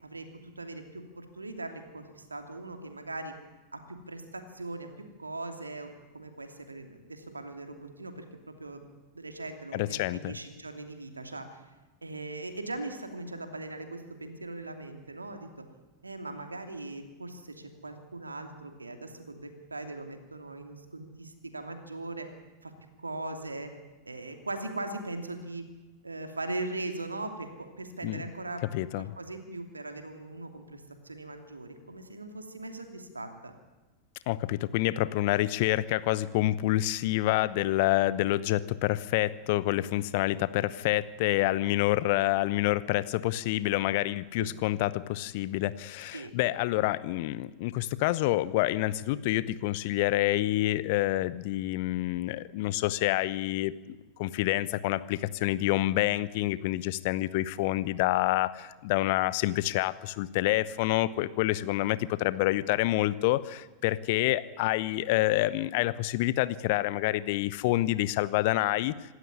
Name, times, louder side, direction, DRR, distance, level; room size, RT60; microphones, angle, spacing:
voice 1, 0.0-3.3 3.7-8.8 9.1-11.6 12.0-15.5 16.0-22.3 22.6-22.7 23.0-23.7 24.0-25.7 26.0-28.6 29.0-33.5 44.4-44.5 46.1-46.3, right 2 dB, 80° right, 6 dB, 2.9 m, -40 dB
voice 2, 9.7-10.3 28.0-28.2 28.7-29.1 34.3-69.0, left 16 dB, 50° left, 17 dB, 1.0 m, -27 dB
26.5 x 13.0 x 9.7 m, 1.2 s
figure-of-eight pair, 90°, 0 cm